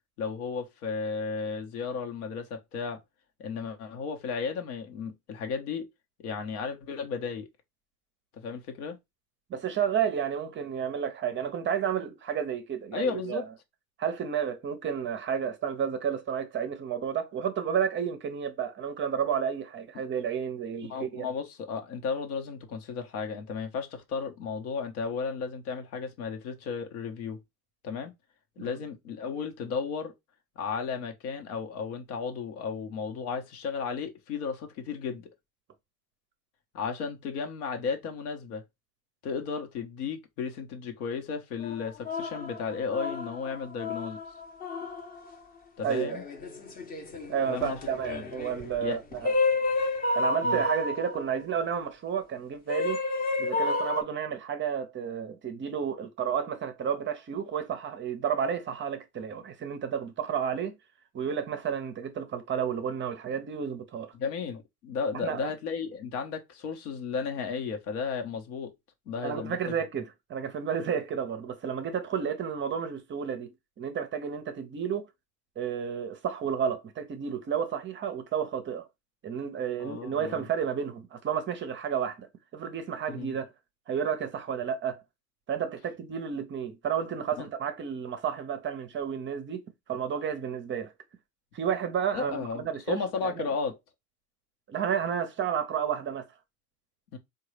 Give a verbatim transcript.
لو هو في زيارة المدرسة بتاع. انما هو في العيادة ما ي- الحاجات دي يعني عارف بيقول لك بدايل. انت فاهم الفكرة؟ بس شغال يعني ممكن يعمل لك حاجه. انا كنت عايز اعمل حاجه زي كده ايوه يعني. بالظبط. هل في دماغك ممكن حاجه استعمل فيها الذكاء الاصطناعي تساعدني في الموضوع ده؟ وحط في بالك اي امكانيات بقى انا ممكن ادربه على اي حاجه، حاجه زي العين زي ما ما الكليه. بص اه انت برضه لازم تكونسيدر حاجة. انت ما ينفعش تختار موضوع. انت اولا لازم تعمل حاجة اسمها literature review. تمام. مم. لازم الاول تدور على مكان او او انت عضو او موضوع عايز تشتغل عليه في دراسات كتير جدا عشان تجمع داتا مناسبة تقدر تديك بريسنتج كويسة في السكسيشن بتاع الاي اي ان هو يعمل diagnosis. انت ايوه فاهم؟ Wait, wait, listen for Jason. ايوه فاهم صح اقصد؟ تمام. هو ال- يا انا عملت مم. حاجه زي كده. كنا عايزين الاول نعمل مشروع، كان جه في بالي بالذكاء الاصطناعي برضه نعمل حاجه ت- تديله القراءات مثلا التلاوه بتاع الشيوخ، ويصحح يتدرب عليه يصحح لك التلاوه، بحيث ان انت تاخده تقرا عليه ويقول لك مثلا انت جبت القلقله والغنه والحاجات دي ويظبطها لك. جميل. ده ده ده احنا هتلاقي انت عندك سورسز لا نهائية فده مظبوط ده انا كنت هيظبط فاكر لك. زيك كده، انا كان في بالي زيك كده برضه، بس لما جيت ادخل لقيت ان الموضوع مش بالسهوله دي. ان انت محتاج ان انت تديله آه، الصح والغلط، محتاج تديله تلاوه صحيحه وتلاوه خاطئه، ان آه، ان هو يفهم اه. الفرق ما بينهم. اصل هو ما سمعش غير حاجه واحده، افرض يسمع حاجه مم. جديده هيقول لك هي صح ولا لا. فانت بتحتاج تديله الاثنين. فانا قلت ان خلاص انت معاك المصاحف بقى بتاع المنشاوي والناس دي، فالموضوع جاهز بالنسبه لك. في واحد بقى انا لا عملنا هما ريسيرش سبع هنعمله. قراءات لا انا انا هشتغل على قراءه واحده مثلا.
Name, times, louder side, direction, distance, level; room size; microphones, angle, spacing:
voice 1, 0.2-3.0 3.4-5.9 6.2-7.5 8.3-9.0 12.9-13.4 20.9-27.4 27.8-28.1 28.6-30.1 30.6-35.3 36.7-38.6 39.2-44.2 45.8-46.2 47.5-47.8 48.8-49.0 50.4-50.6 64.1-68.7 69.1-69.7 79.8-80.5 83.1-83.4 87.4-87.5 92.1-93.8 97.1-97.2, left 5 dB, 75° left, 1.0 m, -34 dB
voice 2, 9.5-13.4 14.0-21.3 28.6-28.8 45.8-46.2 47.3-49.3 50.1-53.0 53.4-60.7 61.1-64.1 65.1-65.5 69.2-75.1 75.6-78.9 79.2-83.5 83.9-85.0 85.5-89.6 89.9-90.9 91.5-93.5 94.7-96.3, right 8 dB, 25° right, 0.5 m, -31 dB
sound 1, 41.6-45.4 46.1-51.5 52.7-54.0, left 2 dB, 20° left, 0.7 m, -31 dB
3.7 x 2.3 x 3.1 m
hypercardioid pair, 95°, 45 cm